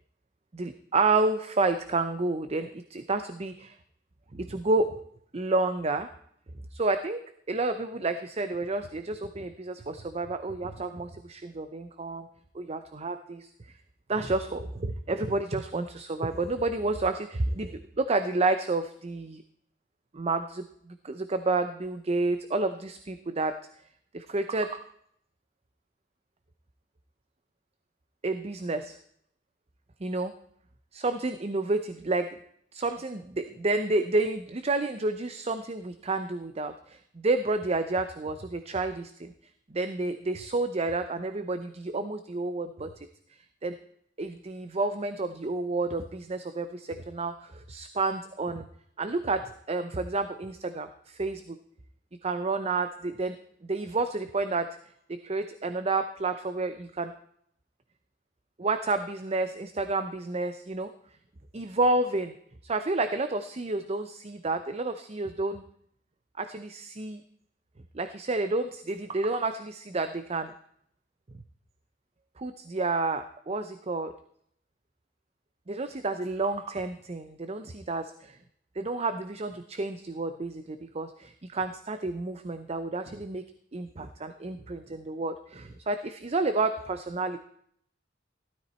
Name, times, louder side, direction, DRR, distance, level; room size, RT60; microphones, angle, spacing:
voice 1, 0.5-3.8 4.3-5.0 5.3-6.1 6.7-7.2 7.5-12.3 12.5-13.5 14.1-19.4 20.1-23.6 24.1-24.8 28.2-29.0 30.0-30.3 30.9-32.4 32.7-39.3 39.7-42.9 43.6-43.8 44.2-48.7 49.0-51.6 52.2-53.4 53.7-54.8 55.1-57.1 58.6-60.9 61.5-62.3 62.6-65.6 66.4-67.2 67.9-70.5 72.4-74.1 75.7-78.4 78.7-83.5 83.7-87.4, right 3 dB, 35° right, 10 dB, 0.6 m, -30 dB
15.5 x 12.5 x 4.3 m, 0.67 s
head